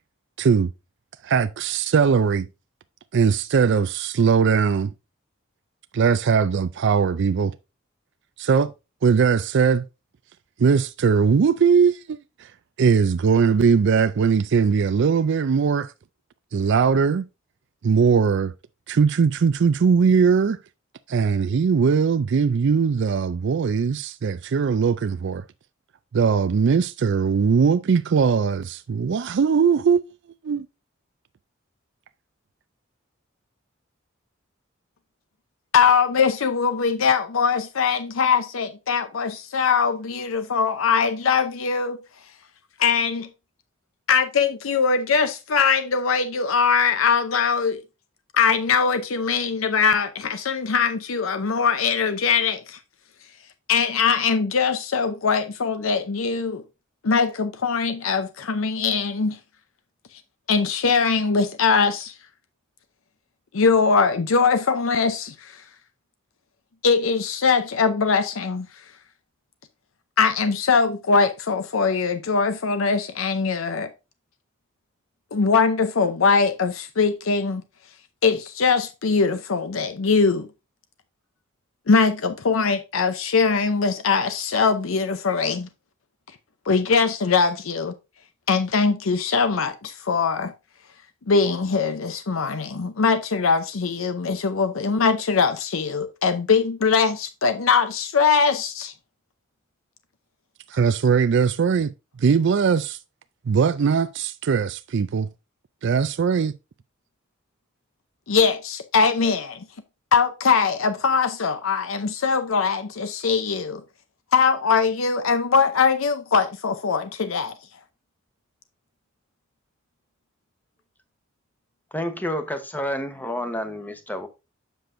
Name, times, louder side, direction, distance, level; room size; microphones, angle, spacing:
voice 1, 0.4-0.7 1.2-2.5 3.1-4.9 5.9-7.5 8.4-8.7 9.0-9.8 10.6-12.5 12.8-15.9 16.5-17.3 17.8-18.5 18.9-20.6 21.1-25.4 26.1-30.0 30.4-30.7 100.7-101.9 102.2-103.0 103.5-105.3 105.8-106.5, right 6 dB, 60° right, 0.4 m, -20 dB
voice 2, 35.7-42.0 42.8-43.3 44.1-47.8 48.3-52.8 53.7-56.6 57.0-59.4 60.5-62.1 63.5-65.6 66.8-68.7 70.2-73.9 75.3-77.6 78.2-80.5 81.9-85.7 86.7-87.9 88.5-90.5 91.3-98.9 108.3-109.6 110.1-113.8 114.3-117.5, left 5 dB, 80° left, 0.6 m, -21 dB
voice 3, 121.9-124.3, equal, 10° left, 0.9 m, -29 dB
7.8 x 6.7 x 2.6 m
head